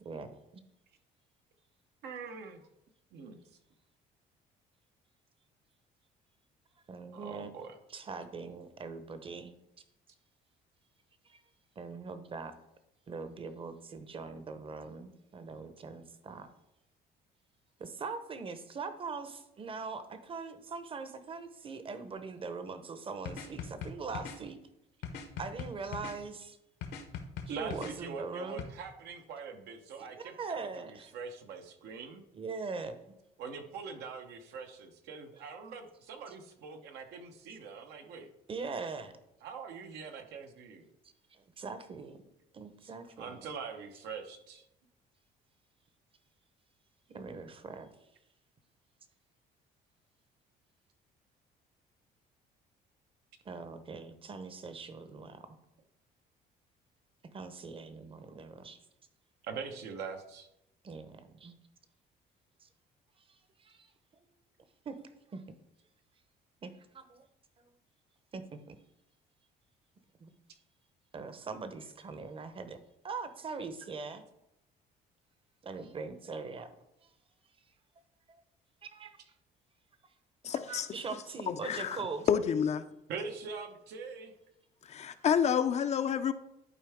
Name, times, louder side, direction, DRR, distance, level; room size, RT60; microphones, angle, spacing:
voice 1, 0.0-0.4 6.9-7.5 7.9-9.5 11.2-11.4 11.8-12.5 13.1-16.5 17.8-24.6 25.4-26.6 27.6-28.6 30.1-31.1 32.3-33.0 38.5-39.1 41.3-42.2 42.5-43.4 47.1-47.9 53.4-55.6 57.3-58.8 60.8-61.6 62.6-62.7 63.6-63.9 64.8-65.0 65.3-65.4 66.6-67.3 68.3-68.8 70.2-70.3 71.1-72.8 73.0-74.2 75.6-76.7 77.0-77.1 78.3-78.4 78.8-79.1 80.7-82.3, right 4 dB, 30° right, 10 dB, 0.8 m, -42 dB
voice 2, 2.0-2.6 3.1-3.4 7.1-7.8 27.5-30.3 30.6-32.2 33.4-38.3 39.4-40.9 42.8-44.6 59.4-60.5 83.1-84.3, right 5 dB, 80° right, 5 dB, 1.0 m, -43 dB
sound 1, 23.3-24.4 25.0-26.2 26.8-27.9 28.6-28.7, left 6 dB, 75° left, 1.0 m, -40 dB
voice 3, 80.4-80.9 81.5-82.0 82.3-82.8 84.8-86.3, left 8 dB, 40° left, 11 dB, 0.5 m, -29 dB
11.0 x 4.5 x 3.5 m, 0.85 s
cardioid pair, 110°, 17 cm